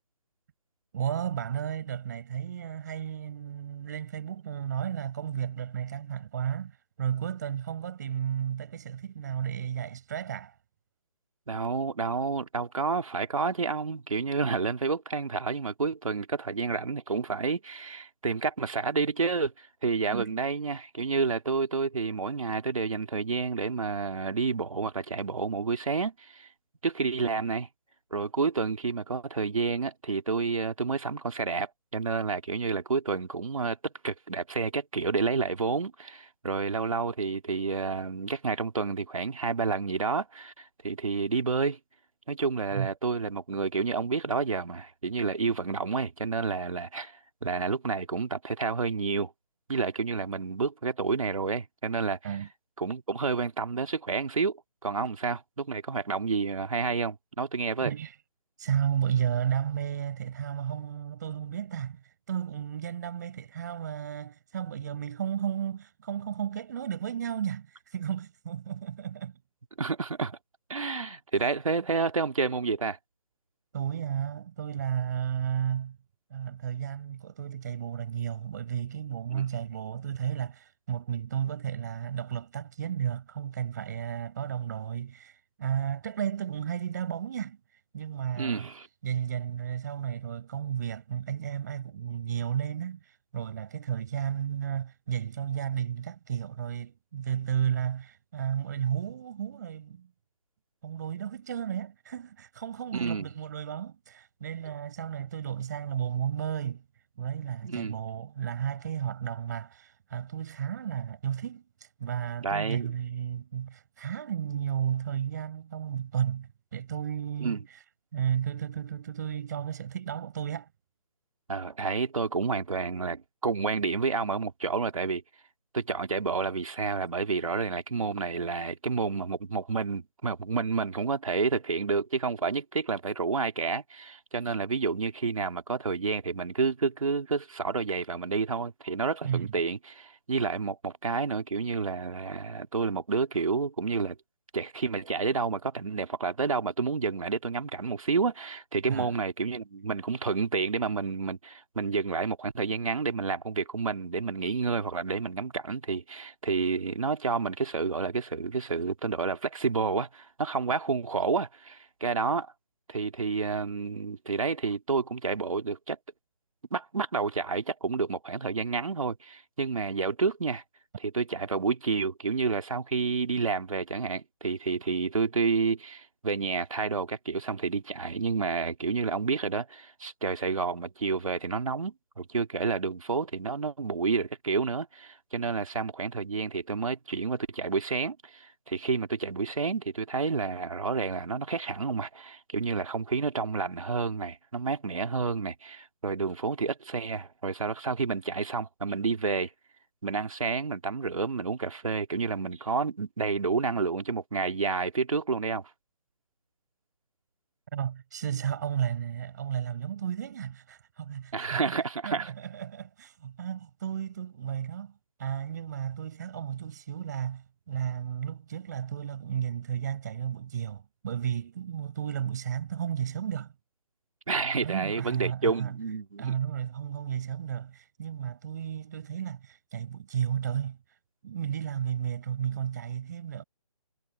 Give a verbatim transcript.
Ủa bạn ơi, đợt này thấy à, hay lên Facebook nói là công việc đợt này căng thẳng quá, rồi cuối tuần không có tìm tới cái sở thích nào để giải stress à? Đâu, đâu, đâu có, phải có chứ ông. Kiểu như là lên Facebook than thở nhưng mà cuối tuần có thời gian rảnh thì cũng phải tìm cách mà xả đi đi chứ. Thì dạo gần đây nha, kiểu như là tôi tôi thì mỗi ngày tôi đều dành thời gian để mà đi bộ hoặc là chạy bộ mỗi buổi sáng trước khi đi làm này. Rồi cuối tuần khi mà có thời gian á thì tôi ờ, tôi mới sắm con xe đạp. Cho nên là kiểu như là cuối tuần cũng ờ, tích cực đạp xe các kiểu để lấy lại vốn. Rồi lâu lâu thì thì ờ, các ngày trong tuần thì khoảng hai ba lần gì đó thì thì đi bơi. Nói chung là là tôi là một người kiểu như ông biết đó giờ mà kiểu như là yêu vận động ấy, cho nên là là là lúc này cũng tập thể thao hơi nhiều. Với lại kiểu như là mình bước vào cái tuổi này rồi ấy, cho nên là À, cũng cũng hơi quan tâm đến sức khỏe một xíu. Còn ông sao, lúc này có hoạt động gì hay hay không, nói tôi nghe với. sao bữa giờ đam mê thể thao mà không tôi không biết ta? Tôi cũng dân đam mê thể thao mà sao bữa giờ mình không không không không không kết nối được với nhau nhỉ? Không. Thì đấy, thế thế thế ông chơi môn gì ta? tôi à tôi là à, thời gian của tôi là chạy bộ là nhiều, bởi vì cái bộ môn chạy bộ tôi thấy là một mình tôi có thể là độc lập tác chiến được, không cần phải à, có đồng đội. À, trước đây tôi cũng hay đi đá bóng nha, nhưng Ừ. mà dần dần rồi sau này rồi công việc anh em ai cũng nhiều lên á, rồi là cái thời gian à, dành cho gia đình các kiểu, rồi từ từ là à, một lần hú hú rồi không đối đâu hết trơn rồi á. không không độc lập Ừ. được một đội bóng, nên là sau này tôi đổi sang là bộ môn bơi với là chạy Ừ. bộ, là hai cái hoạt động mà à, tôi khá là yêu thích, và tôi Đấy. dành khá là nhiều thời gian trong một tuần để tôi Ừ. à, tôi, tôi, tôi, tôi, tôi, tôi cho cái sở thích đó của tôi á. Ờ, Đấy, tôi cũng hoàn toàn là cùng quan điểm với ông ở một chỗ rồi. Tại vì tôi chọn chạy bộ là vì sao, là bởi vì rõ ràng là cái môn này là cái môn mà một một mình mà một mình mình cũng có thể thực hiện được, chứ không phải nhất thiết là phải rủ ai cả. Cho nên là ví dụ như khi nào mà có thời gian thì mình cứ cứ cứ cứ xỏ đôi giày vào mình đi thôi, thì nó rất là Ừ. thuận tiện. Với lại một một cái nữa, kiểu như là, là tôi là một đứa kiểu cũng như là chạy- khi mà chạy tới đâu mà có cảnh đẹp hoặc là tới đâu mà tôi muốn dừng lại để tôi ngắm cảnh một xíu á, thì cái môn À, này kiểu như mình cũng thuận tiện để mà mình mình mình dừng lại một khoảng thời gian ngắn để mình làm công việc của mình, để mình nghỉ ngơi hoặc là để mình ngắm cảnh. thì thì nó cho mình cái sự gọi là cái sự cái sự tên gọi là flexible á, nó không quá khuôn khổ á. Cái đó thì thì ừm, thì đấy, thì tôi cũng chạy bộ được chắc bắt bắt đầu chạy chắc cũng được một khoảng thời gian ngắn thôi. Nhưng mà dạo trước nha, thì tôi chạy vào buổi chiều, kiểu như là sau khi đi làm về chẳng hạn, thì thì thì tôi tôi về nhà thay đồ các kiểu xong thì đi chạy. Nhưng mà kiểu như là ông biết rồi đó, trời Sài Gòn mà chiều về thì nó nóng, rồi chưa kể là đường phố thì nó nó bụi rồi các kiểu nữa. Cho nên là sau một khoảng thời gian thì tôi mới chuyển qua tôi chạy buổi sáng. Thì khi mà tôi chạy buổi sáng thì tôi thấy là rõ ràng là nó nó khác hẳn không mà. Kiểu như là không khí nó trong lành hơn này, nó mát mẻ hơn này, rồi đường phố thì ít xe. Rồi sau đó, sau khi mình chạy xong mà mình đi về, mình ăn sáng, mình tắm rửa, mình uống cà phê, kiểu như là mình có đầy đủ năng lượng cho một ngày dài phía trước luôn đấy không. sao, sao sao ông lại ông lại làm giống tôi thế nhỉ? Ông lại- à, tôi tôi cũng vậy đó. À, nhưng mà tôi khác ông một chút xíu là là lúc trước là tôi là cũng dành thời gian chạy vào buổi chiều, bởi vì tôi là buổi sáng tôi không dậy sớm được. Đấy, Đó, đấy vấn đề à, chung. à, à, đúng rồi, không không dậy sớm được. Nhưng mà tôi tôi thấy là chạy buổi chiều, trời, mình đi làm về mệt rồi mình còn chạy thêm nữa,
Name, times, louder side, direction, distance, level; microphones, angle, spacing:
voice 1, 0.9-10.6 20.1-20.3 42.7-42.9 52.2-52.5 57.8-58.2 58.6-69.4 73.7-76.0 76.3-87.6 87.9-88.7 89.0-100.1 100.8-106.8 107.2-117.8 118.1-120.7 139.2-139.6 148.9-149.1 207.7-211.8 212.0-223.5 224.6-225.8 226.2-231.0 231.2-233.4, right 9 dB, 30° right, 6.0 m, -33 dB
voice 2, 11.5-26.5 26.8-27.7 28.1-41.8 42.3-47.2 47.4-49.3 49.7-52.2 52.8-57.9 69.8-70.4 70.7-73.0 79.3-79.5 88.3-88.9 102.9-103.3 107.6-107.9 112.4-112.9 117.4-117.6 121.5-125.2 125.7-144.2 144.5-162.5 162.9-166.0 166.7-170.6 171.0-199.5 200.0-205.7 211.3-212.3 224.3-226.3, right 4 dB, 60° right, 2.6 m, -30 dB
hypercardioid pair, 170°, 19 cm